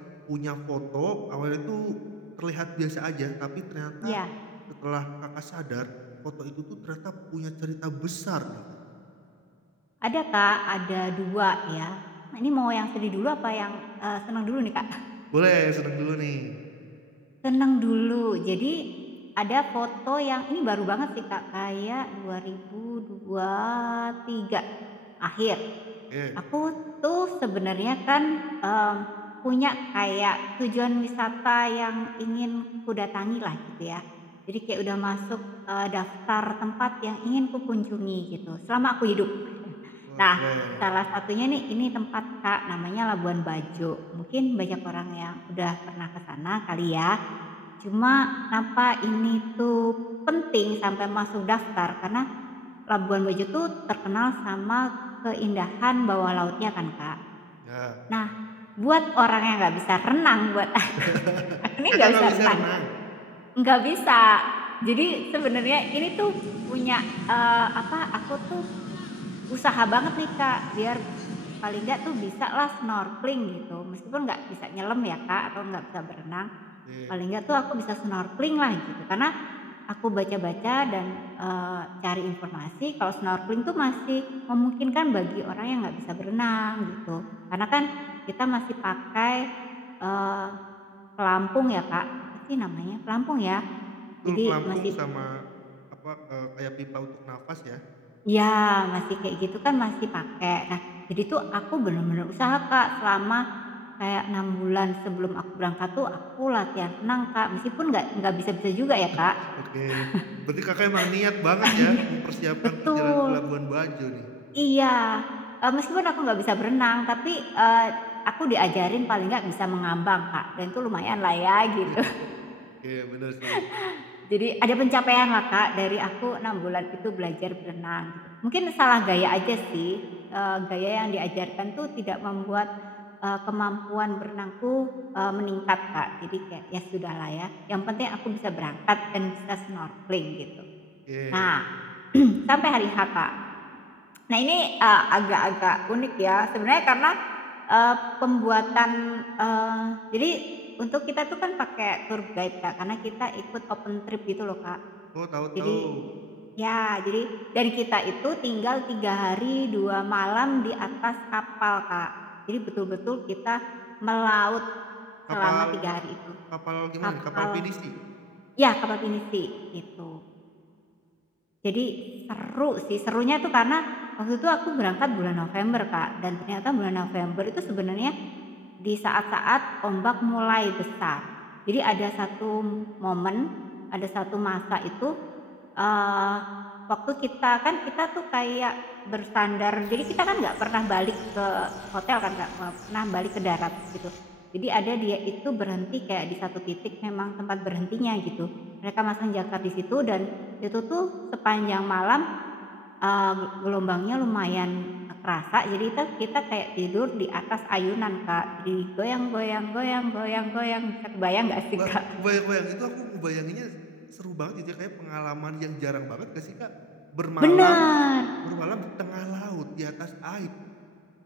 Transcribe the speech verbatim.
punya foto awalnya tuh terlihat biasa aja, tapi ternyata Iya. setelah Kakak sadar, foto itu tuh ternyata punya cerita besar nih, Kak. Ada Kak, ada dua ya. Nah ini mau yang sedih dulu apa yang, eee, senang dulu nih, Kak? Boleh, seneng dulu nih. Senang dulu. Jadi ada foto yang ini baru banget sih Kak, kayak dua ribu dua tiga akhir. Oke, Aku tuh sebenarnya kan, mmm, punya kayak tujuan wisata yang ingin kudatangi lah gitu ya. Jadi kayak udah masuk, eee, daftar tempat yang ingin kukunjungi gitu, selama aku hidup. Nah, oke. salah satunya nih ini tempat Kak, namanya Labuan Bajo. Mungkin banyak orang yang udah pernah ke sana kali ya. Cuma kenapa ini tuh penting sampai masuk daftar, karena Labuan Bajo tuh terkenal sama keindahan bawah lautnya kan, Kak. Ya. Nah, buat orang yang nggak bisa renang, buat aku, aku ini Kakak nggak bisa nggak bisa renang, renang? nggak bisa. Jadi sebenarnya ini tuh punya, eee, apa, aku tuh usaha banget nih, Kak, biar paling nggak tuh bisa lah snorkeling gitu. Meskipun nggak bisa nyelam ya, Kak, atau nggak bisa berenang, Oke. paling nggak tuh aku bisa snorkeling lah gitu. Karena aku baca-baca dan, eee, cari informasi kalau snorkeling tuh masih memungkinkan bagi orang yang nggak bisa berenang gitu. Karena kan kita masih pakai, eee, pelampung ya, Kak, apa sih namanya? Pelampung ya? Betul, Jadi pelampung masih sama apa, eee, kayak pipa untuk nafas ya? ya masih kayak gitu kan masih pakai. Nah, jadi tuh aku bener-bener usaha, Kak, selama kayak enam bulan sebelum aku berangkat tuh aku latihan renang, Kak, meskipun nggak nggak bisa-bisa juga ya, Kak. Oke, berarti Kakak emang niat banget ya mempersiapkan perjalanan ke Betul. Labuan Bajo nih? Iya, eee, meskipun aku nggak bisa berenang, tapi, eee, aku diajarin paling nggak bisa mengambang, Kak, dan itu lumayan lah ya gitu. Iya bener sih. Jadi ada pencapaian lah, Kak, dari aku enam bulan itu belajar berenang gitu. Mungkin salah gaya aja sih, eee, gaya yang diajarkan tuh tidak membuat, eee, kemampuan berenangku, eee, meningkat, Kak. Jadi kayak, ya sudahlah ya, yang penting aku bisa berangkat dan bisa snorkeling gitu. Nah, Oke. sampai hari H, Kak. Nah ini, eee, agak-agak unik ya sebenarnya karena, eee, pembuatan, eee, jadi untuk kita tuh kan pakai tour guide, Kak, karena kita ikut open trip gitu loh, Kak. Oh, tahu Jadi tahu. ya, jadi dan kita itu tinggal tiga hari dua malam di atas kapal, Kak. Jadi betul-betul kita melaut selama Kapal tiga hari itu. kapal gimana nih? Kapal Kapal pinisi? ya kapal pinisi gitu. Jadi seru sih, serunya tuh karena waktu itu aku berangkat bulan November, Kak, dan ternyata bulan November itu sebenarnya di saat-saat ombak mulai besar. Jadi ada satu momen, ada satu masa itu, eee, waktu kita kan kita tuh kayak bersandar, jadi kita kan nggak pernah balik ke hotel kan, Kak, nggak pernah balik ke darat gitu. Jadi ada dia itu berhenti kayak di satu titik memang tempat berhentinya gitu. Mereka masang jangkar di situ dan itu tuh sepanjang malam, eee, gelombangnya lumayan kerasa, jadi kita kita kayak tidur di atas ayunan, Kak, jadi goyang goyang goyang goyang goyang, bisa kebayang nggak sih, Ba Kak? kebayang-bayang, itu aku ngebayanginnya seru banget gitu ya, kayak pengalaman yang jarang banget gak sih, Kak? Bermalam Bener, bermalam di tengah laut, di atas air.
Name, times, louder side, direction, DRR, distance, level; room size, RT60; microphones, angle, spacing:
voice 1, 0.3-1.9 2.4-4.2 4.8-5.1 5.3-5.9 6.4-8.6 15.3-16.6 26.1-26.4 40.1-40.8 57.6-58.0 61.1-61.6 61.9-62.9 76.9-77.1 94.2-95.4 96.0-97.8 109.7-110.1 110.5-114.3 121.9-122.0 122.8-123.7 141.1-141.5 155.1-156.1 165.3-165.8 166.5-167.9 211.8-211.9 212.2-213.7 214.2-216.7 217.1-217.9 218.4-220.5, right 5 dB, 90° right, 12 dB, 0.6 m, -28 dB
voice 2, 10.0-12.0 12.3-15.0 17.4-18.8 19.4-24.6 25.2-25.6 26.5-26.7 27.0-29.1 29.4-34.0 34.5-35.4 35.7-39.3 39.6-39.9 40.2-40.4 40.8-47.2 47.8-49.9 50.3-52.3 52.9-54.9 55.2-57.2 58.1-58.3 58.8-61.2 61.8-62.6 63.6-64.5 64.8-66.4 66.7-67.0 67.3-69.0 69.5-71.0 71.6-76.5 77.1-79.3 80.0-84.2 84.5-87.2 87.5-87.9 88.4-89.5 90.0-90.6 91.2-92.0 92.5-93.6 94.3-94.9 98.3-100.8 101.1-103.5 104.0-106.1 106.4-109.4 109.9-110.2 110.9-111.1 111.6-112.0 112.9-113.4 114.5-115.2 115.6-117.9 118.4-122.2 123.4-128.1 128.4-130.0 130.3-132.7 133.2-140.5 141.3-141.7 142.1-143.3 144.3-147.2 147.7-150.4 150.8-154.8 155.6-155.9 156.6-157.3 157.5-162.1 162.5-163.2 163.5-163.6 164.0-164.6 165.3-166.4 167.0-167.6 168.6-170.2 171.6-171.9 172.3-173.8 174.2-178.1 178.8-181.2 181.7-183.5 183.9-185.2 185.8-186.4 186.9-187.2 187.4-188.7 189.1-193.7 194.0-194.1 194.5-196.8 197.0-198.5 198.8-200.3 200.6-201.1 201.4-202.3 203.0-204.9 205.2-212.0 217.4-218.3 220.4-220.5, left 1 dB, 10° left, 10 dB, 0.4 m, -26 dB
sound 1, 65.4-72.3, equal, 60° left, 1.1 m, -36 dB
sound 2, 189.8-194.2, left 3 dB, 30° left, 0.7 m, -47 dB
10.0 x 8.5 x 8.1 m, 2.7 s
head